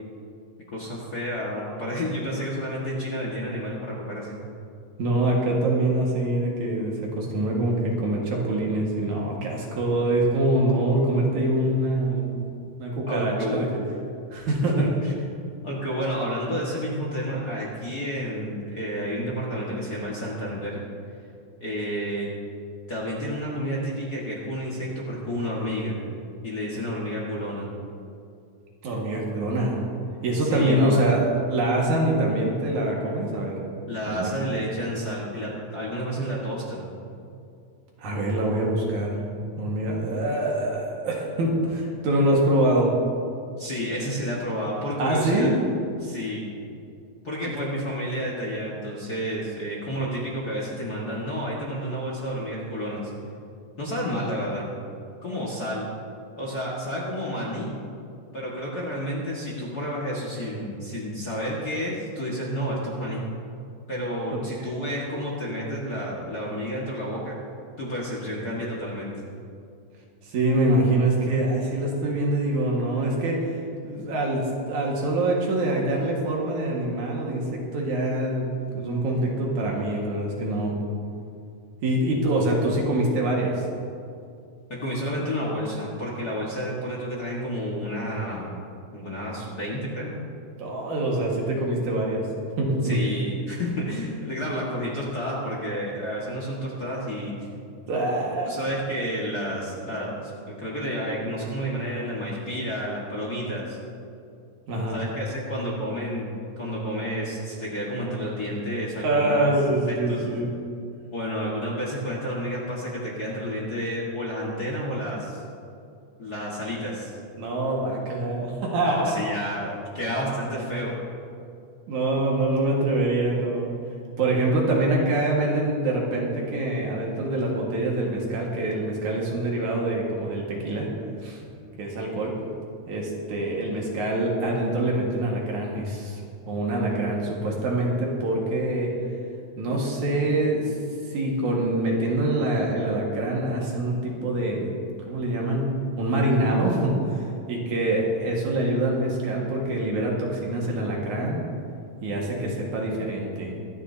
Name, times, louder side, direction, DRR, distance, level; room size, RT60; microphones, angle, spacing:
voice 1, 0.7-4.4 13.1-13.8 14.5-15.1 15.6-20.8 21.6-22.3 22.9-25.9 26.4-27.7 30.4-31.1 33.9-36.9 43.6-45.5 46.0-46.5 47.2-53.1 53.8-54.7 55.2-55.8 56.3-57.7 58.3-63.2 63.9-67.4 67.8-69.1 84.7-88.5 88.9-90.1 92.8-97.3 98.4-100.3 100.6-103.8 104.9-109.5 109.9-110.2 111.1-115.4 116.2-117.2 118.8-120.9, equal, 35° left, -4 dB, 1.7 m, -30 dB
voice 2, 5.0-12.4 12.8-13.7 14.3-14.8 28.8-29.8 30.2-33.6 34.0-34.3 38.0-39.2 39.6-42.9 45.0-45.6 64.6-64.8 70.3-73.5 73.8-80.7 81.8-83.6 90.6-92.3 92.6-93.0 97.9-98.5 104.7-105.0 109.0-110.5 117.4-119.3 121.9-123.7 124.2-130.9 131.2-131.4 131.8-132.5 132.9-136.2 136.5-138.9 139.6-140.8 141.1-144.7 145.1-145.7 146.0-151.4 152.0-153.5, right 1 dB, 65° right, -2 dB, 3.1 m, -25 dB
24.0 x 10.0 x 2.8 m, 2.5 s
omnidirectional pair, 3.7 m